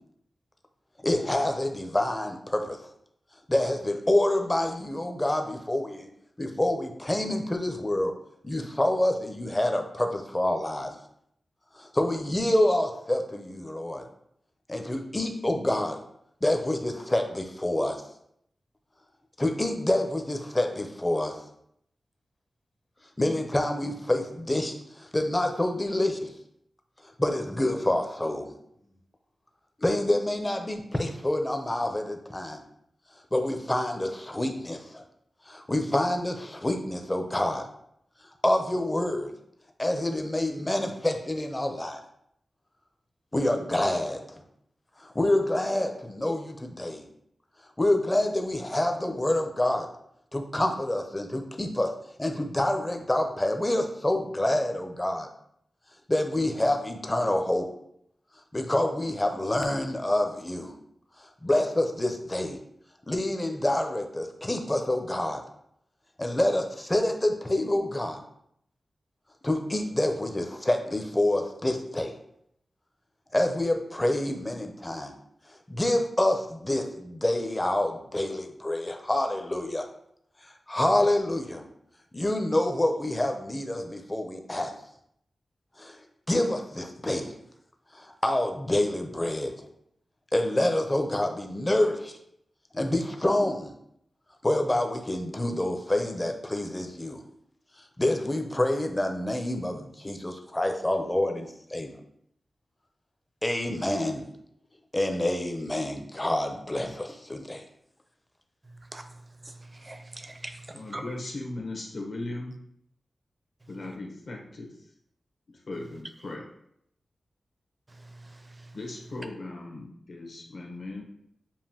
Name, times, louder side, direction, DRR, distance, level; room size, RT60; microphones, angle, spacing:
voice 1, 1.0-2.8 3.5-6.1 6.4-8.1 8.4-11.0 11.7-14.0 14.7-16.0 16.4-18.0 19.4-21.4 23.2-26.3 27.0-28.5 29.8-32.6 33.3-35.0 35.5-37.7 38.4-39.3 39.8-42.0 43.3-44.4 45.0-47.0 47.8-49.9 50.3-51.9 52.2-55.3 56.1-57.7 58.5-60.7 61.2-62.6 63.1-65.4 66.2-68.2 69.4-72.1 73.3-75.1 75.5-79.9 80.4-81.7 82.1-84.7 85.8-86.0 86.3-87.3 87.9-89.7 90.3-92.2 92.7-93.7 94.4-97.2 98.0-102.0 103.4-104.2 104.9-107.6, left 1 dB, 15° left, 4 dB, 0.6 m, -27 dB
voice 2, 108.6-111.2 113.6-113.7 117.9-118.8, right 2 dB, 30° right, 7 dB, 0.5 m, -44 dB
voice 3, 110.7-112.5 113.7-114.7 115.5-116.4 118.7-121.0, left 2 dB, 65° left, 0 dB, 1.0 m, -38 dB
7.2 x 2.5 x 2.9 m, 0.72 s
wide cardioid pair, 100°, 0 cm